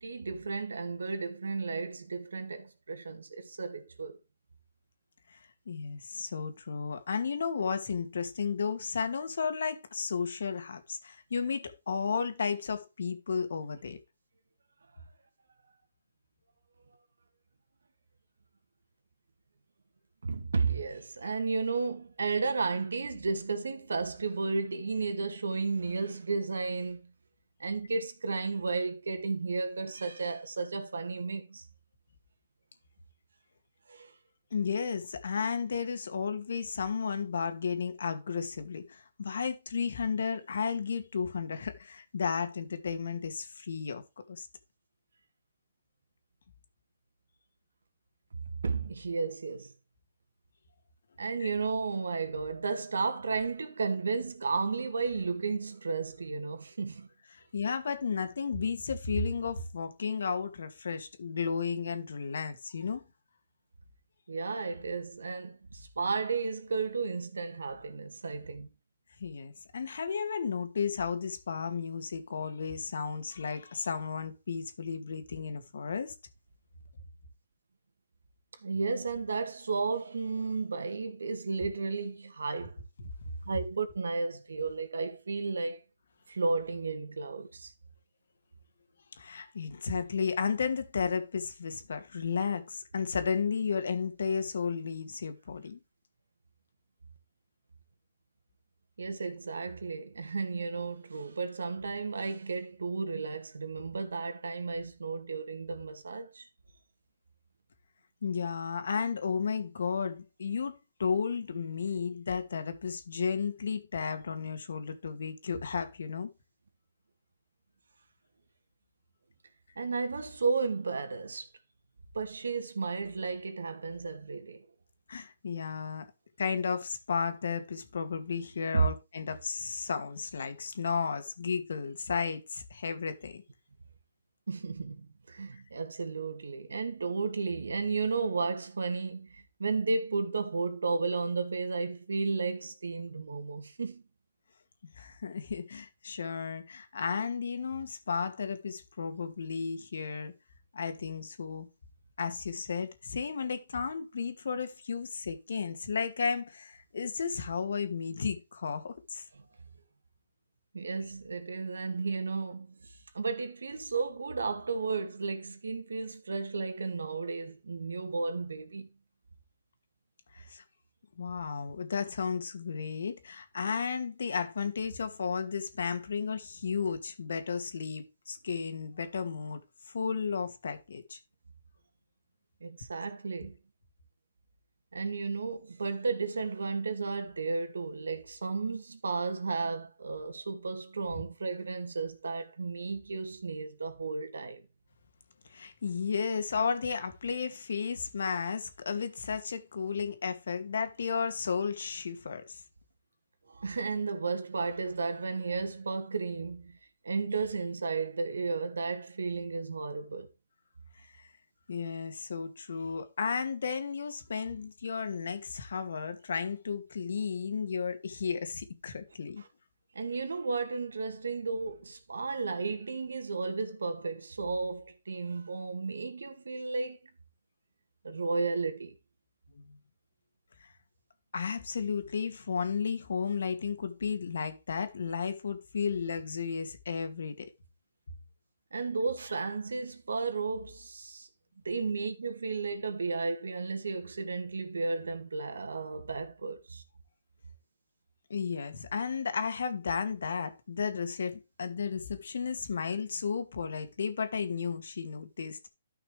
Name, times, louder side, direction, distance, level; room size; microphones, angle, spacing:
voice 1, 0.0-4.2 20.2-27.1 27.6-31.7 33.9-34.1 48.5-49.7 51.2-57.1 64.3-68.7 78.6-82.8 83.5-85.8 86.3-87.7 99.0-106.5 119.8-121.5 122.1-124.7 128.7-128.9 134.5-144.0 159.4-159.5 160.7-168.9 182.6-183.6 184.9-194.6 203.5-206.8 207.0-210.3 219.4-219.5 219.9-227.1 228.0-228.9 238.7-241.3 241.6-246.8, right 4 dB, 90° right, 2.1 m, -33 dB
voice 2, 5.7-14.0 34.5-44.0 44.3-44.5 51.4-51.5 57.3-63.0 69.2-76.1 89.2-95.8 108.2-116.3 125.1-126.1 126.4-133.4 144.8-150.3 150.7-151.7 152.2-159.3 170.3-170.6 171.2-181.2 195.5-202.6 211.1-211.3 211.7-219.4 229.5-229.8 231.3-237.5 248.3-255.7, left 6 dB, 75° left, 2.3 m, -33 dB
13.5 x 5.9 x 3.3 m
hypercardioid pair, 150°, 0 cm